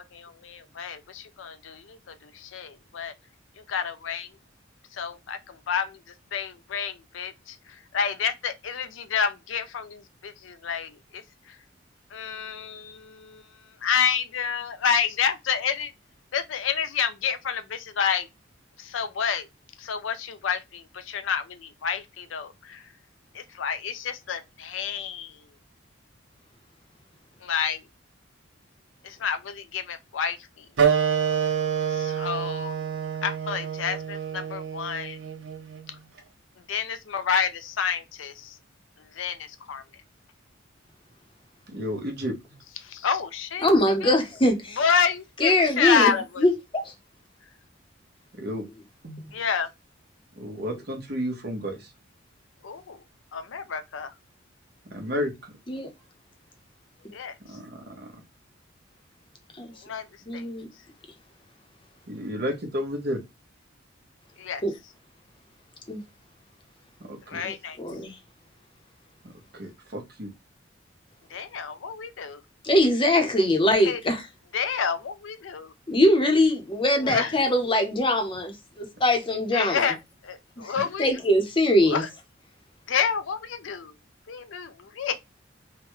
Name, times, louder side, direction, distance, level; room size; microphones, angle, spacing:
voice 1, 0.1-3.1 3.6-4.3 4.9-6.0 6.3-11.2 11.5-11.6 12.1-13.4 13.8-15.9 16.3-18.3 18.8-19.5 19.8-22.9 23.3-25.4 27.4-27.8 29.0-30.7 31.9-32.8 33.2-35.2 35.9-36.0 36.7-38.6 39.1-39.8 42.8-43.7 44.0-44.2 44.8-46.5 49.3-49.7 52.6-53.0 53.3-54.1 57.1-57.3 59.8-60.1 60.3-60.5 64.4-64.6 67.3-67.8 71.3-72.4 73.8-74.0 74.5-75.7 77.0-77.3 79.5-80.0 80.2-81.1 81.9-82.1 82.9-83.9 84.3-85.1, left 6 dB, 80° left, 0.5 m, -29 dB
Wind instrument woodwind instrument, 30.8-35.9, right 7 dB, 75° right, 0.6 m, -27 dB
voice 2, 41.7-42.3 48.3-48.7 49.0-49.2 50.4-51.9 54.8-55.6 57.5-58.2 62.1-63.2 67.0-67.4 69.2-70.3 77.1-77.2 80.7-80.8, equal, 55° right, 1.0 m, -32 dB
voice 3, 43.6-44.8 45.4-46.1 46.4-46.8 55.7-55.9 59.6-59.7 60.3-60.7 64.6-64.7 65.9-66.0 67.4-68.1 72.6-74.2 75.9-79.8 80.6-80.7 81.0-82.0, left 1 dB, 25° left, 0.7 m, -22 dB
3.5 x 2.2 x 3.0 m
head